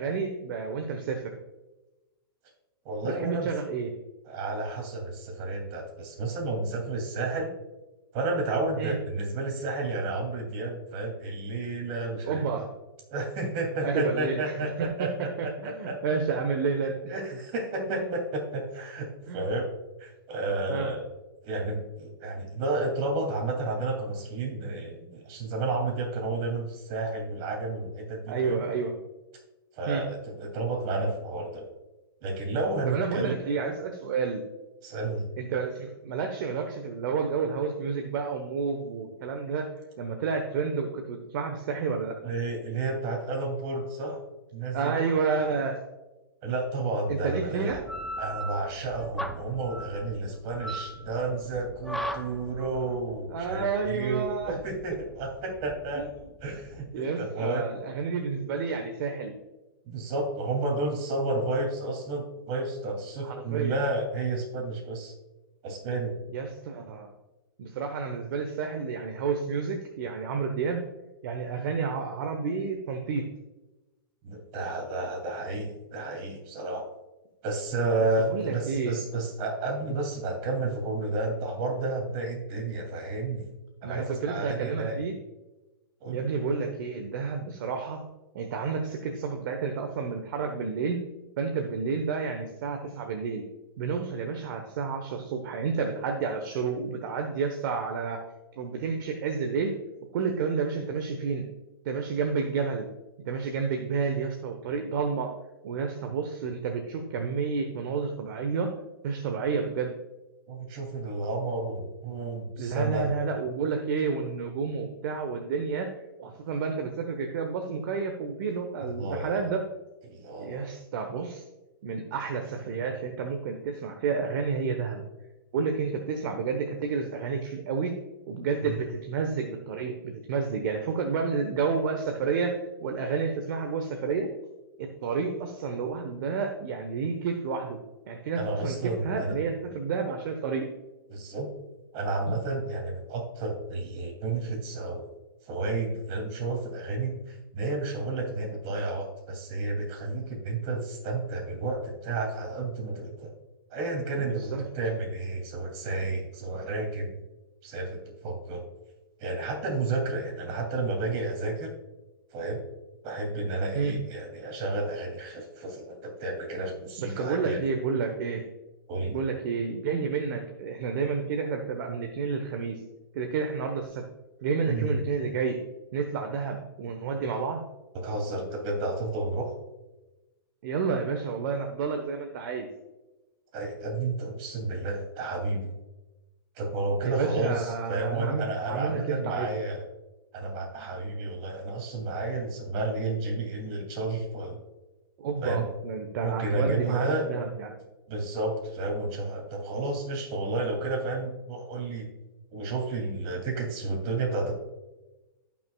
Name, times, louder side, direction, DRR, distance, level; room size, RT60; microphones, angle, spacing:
voice 1, 0.0-1.3 3.0-3.9 8.8-8.9 12.2-12.7 13.8-17.1 17.9-18.1 19.3-19.4 20.7-20.9 28.3-28.9 29.9-30.0 32.9-34.4 35.4-39.7 40.0-42.2 44.7-45.8 47.1-47.9 53.3-54.6 55.9-56.1 56.9-59.3 63.2-63.8 66.3-67.1 67.6-70.8 71.2-73.2 78.0-79.0 83.8-85.2 86.1-88.0 88.3-91.0 91.4-93.4 93.8-98.2 98.5-99.7 100.1-101.4 101.8-102.9 103.2-105.3 105.6-108.7 109.0-109.9 112.6-115.9 116.2-119.6 120.4-121.4 121.8-125.0 125.5-127.9 128.3-134.3 134.8-137.8 138.1-140.7 142.3-142.4 154.2-154.7 163.7-163.9 167.0-168.4 169.1-172.8 173.1-174.0 174.4-175.6 175.9-177.6 180.6-182.7 187.0-189.6 195.2-197.8, right 5 dB, 55° right, 4 dB, 1.1 m, -30 dB
voice 2, 2.8-3.5 4.3-7.5 8.1-12.5 13.1-16.0 17.1-19.7 20.0-21.1 21.4-28.7 29.7-31.7 32.2-33.3 34.8-35.3 42.2-44.2 44.5-44.9 46.4-47.8 48.2-56.1 56.4-57.7 59.8-65.1 65.6-66.2 74.2-76.9 77.4-83.5 83.8-85.0 86.0-86.3 110.5-113.1 118.9-119.4 120.1-120.7 128.6-128.8 138.3-139.3 141.1-141.5 141.9-145.1 145.4-153.3 153.7-157.1 157.6-158.7 159.2-161.7 162.3-162.6 163.0-167.6 168.9-169.2 174.7-175.0 177.9-179.5 183.5-185.7 186.5-189.9 190.3-194.6 195.4-195.7 196.2-197.3 198.1-202.1 202.5-204.5, right 2 dB, 40° right, 2 dB, 2.7 m, -31 dB
sound 1, 47.7-56.9, equal, ahead, 0.6 m, -38 dB
15.0 x 6.1 x 2.3 m, 1.1 s
hypercardioid pair, 130°, 12 cm